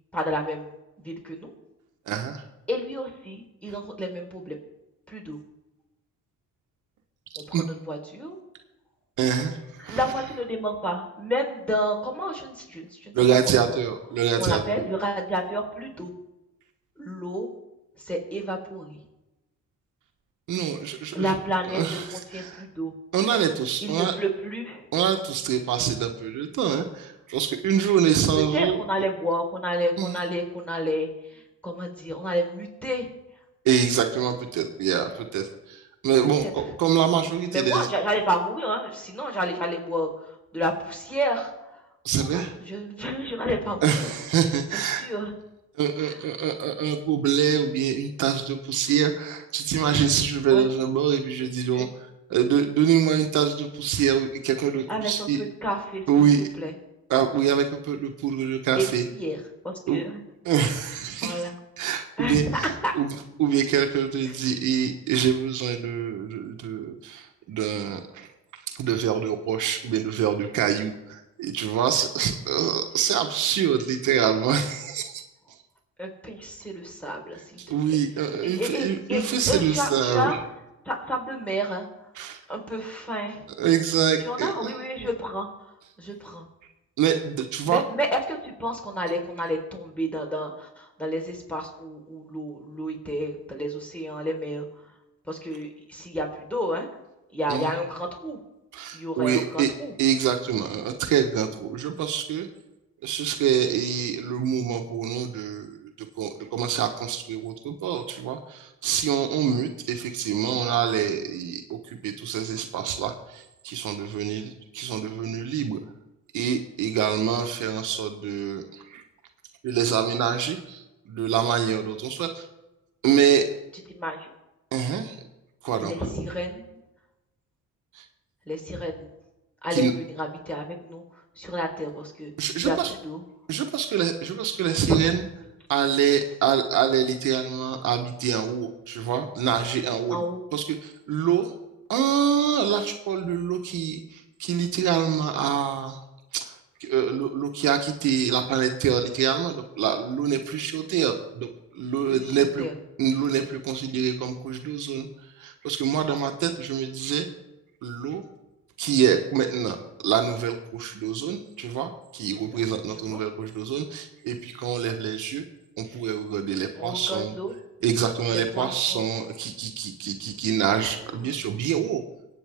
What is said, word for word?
pas dans la même ville que nous. Uh-huh. Et lui aussi, il rencontre les mêmes problèmes. Plus d'eau. On prend notre voiture. Uh-huh. La voiture ne démarre pas. Même dans, comment je ne sais, je, je le radiateur. Le radiateur. On appelle le radiateur plus d'eau. L'eau s'est évaporée. Non, je, je, la planète ne contient plus d'eau. On allait tous. Il on ne pleut plus. On a tous trépassé d'un peu de temps. Hein. Parce qu'une journée sans eau. Peut-être qu'on allait boire, qu'on allait, qu'on allait, qu'on allait, comment dire, on allait muter. Exactement, peut-être, yeah, peut-être. Mais bon, peut-être. Comme la majorité. Mais moi, des... j'allais pas mourir, hein. Sinon j'allais, j'allais boire de la poussière. C'est vrai? Je n'allais pas mourir. C'est sûr. Un, un, un, un gobelet ou bien une tache de poussière. Tu t'imagines si je vais dans un bar et puis je dis donc, euh, donnez-moi une tache de poussière et quelqu'un de avec un peu de café, oui. S'il vous plaît. Ah oui, avec un peu de poudre de café. Et hier, parce que... voilà. Ou bien, ou, ou bien quelqu'un te dit, et j'ai besoin de, de, de, de, de verre de roche, ou bien de verre de caillou. Et tu vois, c'est absurde, littéralement. Un pincé de sable, s'il te plaît. Oui, un, une, une, une pincé de sable. Sable de mer, hein, un peu fin. Exact. A, oui, oui, je prends. Je prends. Mais tu vois. Mais, mais est-ce que tu penses qu'on allait, qu'on allait tomber dans, dans, dans les espaces où, où l'eau, l'eau était, dans les océans, les mers? Parce que s'il n'y a plus d'eau, hein, il y a, mmh. y a un grand trou. Il y aurait oui, un grand et, trou. Exactement, un très grand trou. Je pense que ce serait le moment pour nous de. De, de commencer à construire autre part, tu vois. Si on, on mute, effectivement, on allait occuper tous ces espaces-là qui sont devenus, qui sont devenus libres et également faire en sorte de, de les aménager de la manière dont on souhaite. Mais... Tu t'imagines? Uh-huh. Quoi donc? Les sirènes, les sirènes allaient qui... venir habiter avec nous sur la terre parce que je, je, pense, je, pense que les, je pense que les sirènes Aller, aller littéralement habiter en haut, tu vois, nager en haut. En haut. Parce que l'eau, ah, là tu parles de l'eau qui, qui littéralement a, euh, l'eau qui a quitté la planète Terre, littéralement, donc là, l'eau n'est plus sur Terre, donc l'eau n'est plus, l'eau n'est plus considérée comme couche d'ozone. Parce que moi, dans ma tête, je me disais, l'eau qui est maintenant la nouvelle couche d'ozone, tu vois, qui représente notre nouvelle couche d'ozone, et puis quand on lève les yeux, on pourrait regarder les poissons, exactement les poissons qui, qui, qui, qui, qui, qui nagent, bien sûr, bien haut.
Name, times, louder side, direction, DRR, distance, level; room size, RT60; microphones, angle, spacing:
voice 1, 0.1-0.7 1.0-1.5 2.7-4.6 5.1-5.4 7.4-8.4 9.9-13.1 13.6-13.8 14.4-16.1 17.0-17.5 18.0-19.0 21.1-22.9 23.8-24.9 28.5-33.1 36.4-36.5 37.5-41.7 42.2-44.1 45.0-45.3 46.0-46.2 50.5-50.7 51.7-51.9 54.9-56.3 56.6-56.7 58.8-59.4 59.6-60.2 61.2-61.5 62.2-62.4 62.8-62.9 76.0-77.8 78.4-80.4 80.8-81.9 82.5-83.4 84.2-85.5 86.0-86.5 87.6-94.7 95.3-96.9 97.3-98.4 98.9-99.9 123.9-124.3 125.8-126.7 128.5-129.1 129.6-131.0 131.4-132.3 132.6-132.8 133.0-133.2 134.8-135.0 140.1-140.4 152.1-152.7 162.5-162.6 162.9-163.2 166.8-167.5 168.3-169.0 171.2-171.4, equal, 5° left, 1 dB, 4.1 m, -30 dB
voice 2, 2.1-2.4 7.5-7.6 9.2-10.0 13.1-14.8 20.5-21.4 21.7-22.6 23.1-24.1 24.9-28.8 30.0-30.2 33.6-37.9 42.0-42.5 43.8-45.0 45.8-51.9 52.3-55.4 56.1-56.5 57.1-59.0 59.9-60.0 60.4-61.5 61.8-68.3 68.7-75.2 77.6-80.4 82.2-82.4 83.6-84.7 85.0-85.1 87.0-87.8 97.5-97.7 98.7-99.7 100.0-102.5 103.0-115.8 116.3-119.0 119.6-122.5 123.0-123.5 124.7-125.2 125.6-125.9 127.9-128.0 129.7-129.9 132.4-132.9 133.5-135.2 135.7-140.2 140.5-141.5 141.9-146.0 146.3-151.5 151.7-152.7 153.0-155.1 155.4-157.3 157.8-158.2 158.8-159.8 160.0-165.4 165.8-167.3 167.8-172.0, right 9 dB, 80° right, 5 dB, 1.2 m, -25 dB
26.0 x 8.9 x 3.6 m, 0.98 s
cardioid pair, 90°, 30 cm